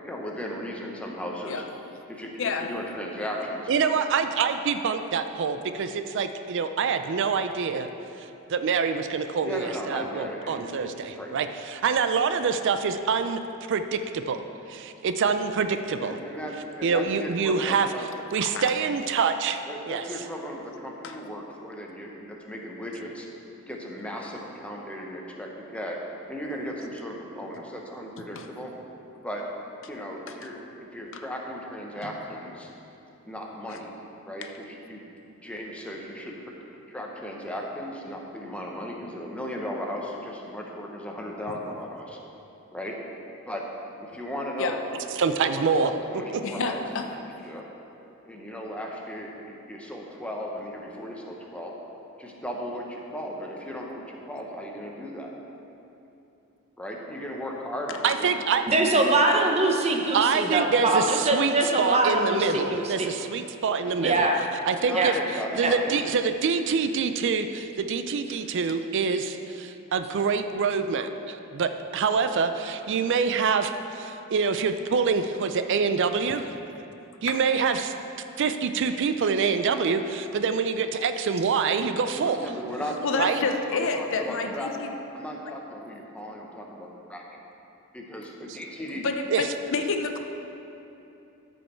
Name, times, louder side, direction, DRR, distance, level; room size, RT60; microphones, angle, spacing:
voice 1, 0.0-1.6 2.1-3.7 9.4-10.9 11.1-11.3 16.0-18.1 19.7-23.3 23.7-26.0 26.3-28.7 29.2-29.4 29.9-30.6 30.9-32.7 33.2-34.0 34.2-35.0 35.4-36.5 36.9-42.2 42.7-43.0 43.4-43.6 44.0-44.8 45.4-47.6 48.3-51.7 52.2-55.3 56.8-58.6 63.2-63.3 63.8-64.1 64.9-66.0 82.1-83.3 83.7-84.9 85.1-87.3 87.9-89.0, equal, 5° left, -1 dB, 0.9 m, -36 dB
voice 2, 2.4-2.7 18.4-18.7 21.0-21.1 28.3-28.4 33.7-33.8 41.5-41.6 44.6-44.8 46.4-47.1 58.1-58.2 77.3-77.4 83.0-84.9 89.0-89.1 89.7-90.2, left 4 dB, 65° left, 5 dB, 0.6 m, -29 dB
voice 3, 3.7-7.9 8.2-13.4 13.7-14.4 14.7-16.2 16.8-17.9 18.3-19.6 19.9-20.0 45.2-45.9 46.3-46.4 58.0-58.8 60.1-64.3 64.7-76.4 77.2-77.9 78.4-82.5 83.2-83.4 88.5-88.6 89.3-89.5, right 5 dB, 60° right, 9 dB, 0.4 m, -26 dB
voice 4, 58.7-63.1 64.0-64.4 64.9-65.1 65.6-65.7, right 2 dB, 30° right, 2 dB, 0.8 m, -23 dB
13.0 x 5.4 x 4.4 m, 3.0 s
head